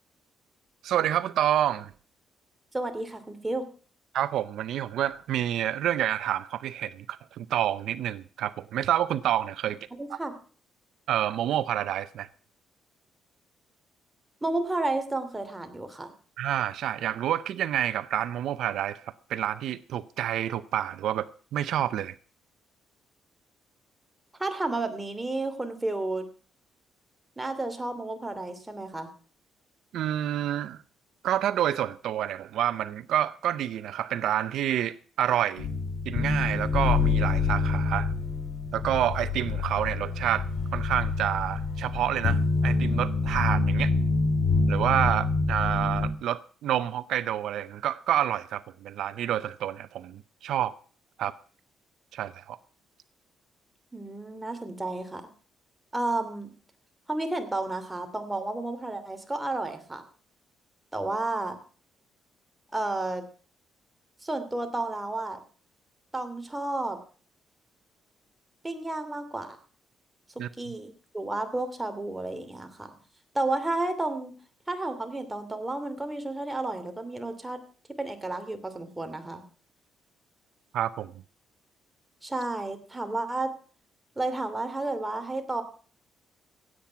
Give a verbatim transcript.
สวัสดีครับคุณตองสวัสดีค่ะคุณฟิลครับผมวันนี้ผมก็มีเรื่องอยากจะถามความคิดเห็นของคุณตองนิดหนึ่งครับผมไม่ทราบว่าคุณตองเนี่ยเคยกินสวัสดีค่ะเอ่อโมโม่พาราไดซ์ไหมโมโมพาราไดซ์ต้องเคยทานอยู่ค่ะอ่าใช่อยากรู้ว่าคิดยังไงกับร้านโมโม่พาราไดซ์ครับเป็นร้านที่ถูกใจถูกปากหรือว่าแบบไม่ชอบเลยถ้าทำมาแบบนี้นี่คุณฟิลน่าจะชอบโมโมพาราไดซ์ใช่ไหมคะอืมก็ถ้าโดยส่วนตัวเนี่ยผมว่ามันก็ก็ดีนะครับเป็นร้านที่อร่อยกินง่ายแล้วก็มีหลายสาขาแล้วก็ไอติมของเขาเนี่ยรสชาติค่อนข้างจะเฉพาะเลยนะไอติมรสถ่านอย่างเงี้ย หรือว่าอ่ารสนมฮอกไกโดอะไรอย่างนั้นก็ก็อร่อยครับผมเป็นร้านที่โดยส่วนตัวเนี่ยผมชอบครับใช่แล้วอืมน่าสนใจค่ะเอ่มความคิดเห็นตองนะคะตองมองว่าโมโมพาราไดซ์ก็อร่อยค่ะแต่ว่าเอ่อส่วนตัวตองแล้วอ่ะตองชอบปิ้งย่างมากกว่าสุอืกี้มหรือว่าพวกชาบูอะไรอย่างเงี้ยค่ะแต่ว่าถ้าให้ตรงถ้าถามความเห็นตรงตรงว่ามันก็มีรสชาติที่อร่อยแล้วก็มีรสชาติที่เป็นเอกลักษณ์อยู่พอสมควรนะคะครับผมใช่ถามว่าเลยถามว่าถ้าเกิดว่าให้ตอบ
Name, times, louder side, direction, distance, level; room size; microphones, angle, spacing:
voice 1, 0.8-1.9 4.1-9.8 10.1-10.2 11.1-12.3 16.4-22.1 29.9-30.8 31.2-35.7 36.1-38.1 38.7-40.5 40.7-43.9 44.7-50.7 51.2-51.3 52.1-52.6 70.4-70.5 80.7-81.1, right 11 dB, 80° right, 0.5 m, -28 dB
voice 2, 2.7-3.7 10.0-10.4 14.4-16.1 24.4-26.2 27.4-29.1 53.9-55.2 55.9-56.5 57.1-60.0 60.9-61.6 62.7-63.2 64.2-65.4 66.1-67.0 68.6-69.6 70.3-72.9 73.3-74.3 74.7-77.6 78.0-79.4 82.2-83.5 84.2-85.6, right 2 dB, 15° right, 2.7 m, -31 dB
sound 1, 35.6-46.1, left 4 dB, 70° left, 3.3 m, -26 dB
16.5 x 8.8 x 5.7 m
cardioid pair, 90°, 0 cm